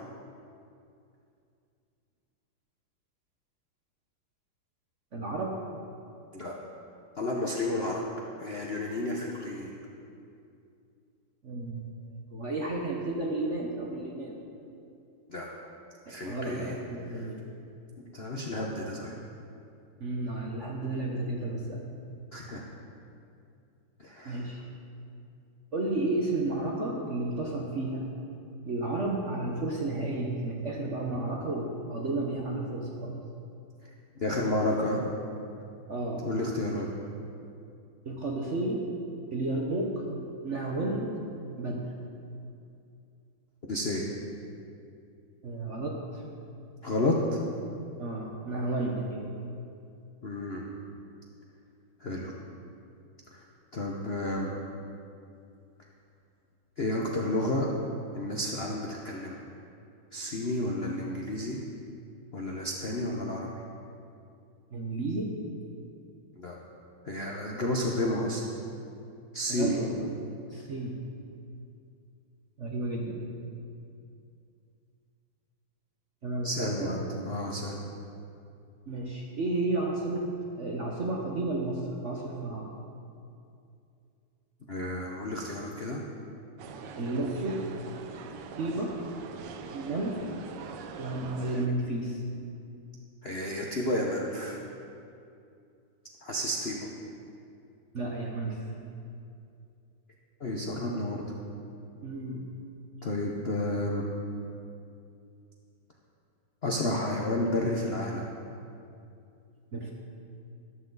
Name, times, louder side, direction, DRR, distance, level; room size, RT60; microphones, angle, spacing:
voice 1, 5.1-5.6 11.4-11.8 12.3-14.3 16.2-17.4 20.0-21.9 24.2-24.6 25.7-28.0 28.7-33.2 35.9-36.3 38.0-38.8 39.3-40.0 40.4-41.2 41.6-41.9 45.4-46.2 48.0-49.3 64.7-65.3 69.5-70.1 70.5-71.0 72.6-73.3 76.2-77.0 78.9-80.3 80.5-82.7 87.0-87.7 88.6-88.9 89.7-90.2 91.0-92.2 97.9-98.6 102.0-102.4 109.7-109.9, right 2 dB, 45° right, -1 dB, 1.0 m, -32 dB
voice 2, 7.2-8.0 8.4-9.7 15.3-15.5 16.1-16.8 17.1-17.3 18.0-19.1 22.3-22.6 24.0-24.4 34.2-35.0 36.2-36.9 43.7-44.1 46.8-47.1 50.2-50.6 52.0-52.3 53.3-53.4 53.7-54.5 56.8-57.7 58.1-59.4 60.1-61.6 62.3-63.5 66.4-66.6 67.0-68.5 69.3-69.8 76.4-77.8 84.7-86.0 93.2-94.6 96.2-96.9 100.4-101.2 103.0-104.0 106.6-108.3, left 1 dB, 50° left, -2 dB, 0.7 m, -31 dB
sound 1, 86.6-91.7, right 5 dB, 90° right, 1.7 m, -43 dB
14.0 x 11.5 x 4.0 m, 2.5 s
omnidirectional pair, 2.4 m